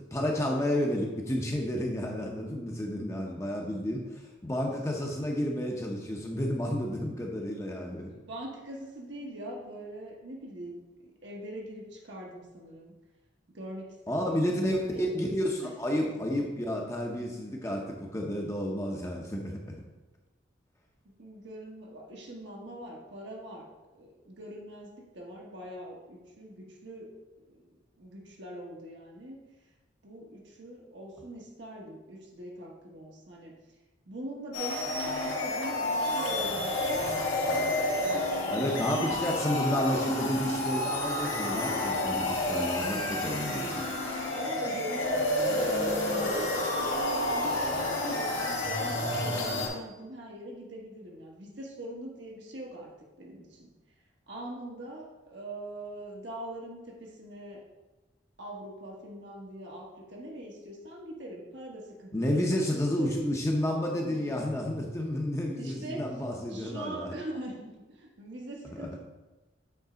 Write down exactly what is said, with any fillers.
para çalmaya yönelik bütün şeylerin yani anladın mı senin yani bayağı bildiğin banka kasasına girmeye çalışıyorsun benim anladığım kadarıyla yani. Banka kasası değil ya, böyle ne bileyim evlere girip çıkardım sanırım. Görmek Aa istedim. milletin evine gelip gidiyorsun. Ayıp ayıp ya terbiyesizlik artık bu kadar da olmaz yani. Görünme var, ışınlanma var, para var, görünmezlik de var. Bayağı üçlü, güçlü güçler oldu yani. Bu üçü olsun isterdim. Üç direkt hakkım olsa. Hani bununla değiştirmek istediğim bir şey olursa Evet ne yapacaksın bunlarla şimdi bu güçleri alacaksın. Ne yapacaksın bu güçlerle? Nasıl yapacaksın? onunla değiştirmek istediğim istediğim her yere gidebilirim. Yani bizde sorumluluk diye bir şey yok artık benim için. Anında eee, dağların tepesine Avrupa, Finlandiya, Afrika nereye istiyorsam giderim. Para da sıkıntı Ne değil. vizesi kızı Işı- ışınlanma dedin yani anladın mı? Ne İşte vizesinden bahsediyorsun şu an hala. vize sıkıntı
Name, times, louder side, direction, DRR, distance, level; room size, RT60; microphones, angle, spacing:
voice 1, 0.0-8.1 14.1-19.8 38.5-43.9 62.1-67.1 68.7-69.0, equal, 15° left, 0 dB, 0.7 m, -31 dB
voice 2, 8.2-10.8 11.2-13.0 13.5-15.2 15.6-15.7 21.0-23.7 23.9-27.1 27.4-27.7 28.0-29.4 30.0-33.5 34.1-37.1 38.0-39.5 44.3-52.9 53.2-53.7 54.3-57.6 58.4-62.7 63.0-63.1 64.1-64.5 65.6-66.0 66.5-69.0, right 1 dB, 70° right, -2 dB, 1.2 m, -42 dB
sound 1, 34.5-49.7, left 1 dB, 90° left, 1.9 m, -30 dB
8.1 x 3.3 x 5.0 m, 1.1 s
head